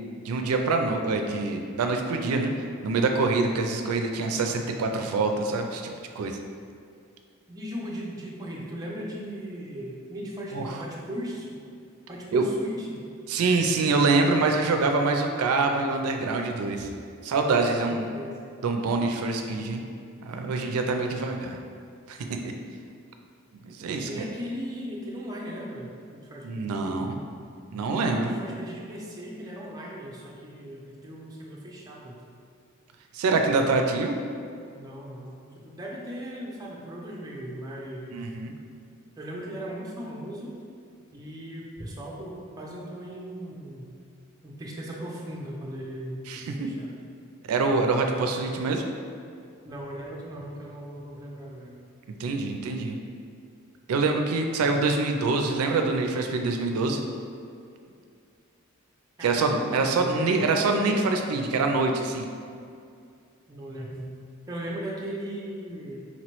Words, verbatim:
de um dia pra noite, de, da noite pro dia, né? No meio da corrida, porque essas corridas tinham sessenta e quatro voltas, sabe? Esse tipo de coisa. De jogo de, de corrida, tu lembra de Need for Speed Hot Pursuit? Hot Eu, Pursuit? sim, sim, eu lembro, mas eu jogava mais o carro e o Underground dois. Saudades de um, de um bom Need for Speed. Ah, hoje em dia tá meio devagar. Mas é isso, Tem cara. aquele, aquele online, né, mano? Need for Speed. Não, não Need lembro. for Speed de P C, que ele era online, só que ele deu um servidor fechado. Será que ainda tá ativo? Não, não. Tipo, deve ter, sabe, por outros meios, mas Uhum. eu lembro que ele era muito famoso e o pessoal quase entrou em, em tristeza profunda quando ele foi fechado. Era o, era o Hot Pursuit mesmo? Não, ele era outro nome que eu não, não vou lembrar agora. Entendi, entendi. Eu lembro que saiu em dois mil e doze, lembra do Need for Speed dois mil e doze? Que era só, era só, Ne- era só Need for Speed, que era à noite, assim. Não lembro. Eu lembro daquele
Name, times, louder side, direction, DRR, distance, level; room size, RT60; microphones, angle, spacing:
voice 1, 0.2-2.5 2.8-5.9 6.2-6.4 10.5-10.8 12.3-12.4 13.3-16.9 17.2-18.1 18.6-19.8 20.2-21.6 22.1-22.2 22.4-22.5 23.6-24.1 26.4-27.2 27.7-28.3 33.1-34.2 38.1-38.5 46.3-46.7 47.5-48.8 52.2-53.0 53.9-57.0 59.2-62.3, right 3 dB, 90° right, 4 dB, 0.4 m, -25 dB
voice 2, 7.5-11.6 12.1-13.0 17.5-18.6 20.4-20.6 24.0-27.1 28.0-32.1 34.8-38.3 39.2-40.6 41.1-43.9 44.4-47.0 49.6-51.8 59.2-59.4 59.7-60.2 63.5-64.2 64.5-66.1, equal, 15° right, -4 dB, 0.5 m, -38 dB
4.1 x 3.0 x 2.9 m, 2.4 s
head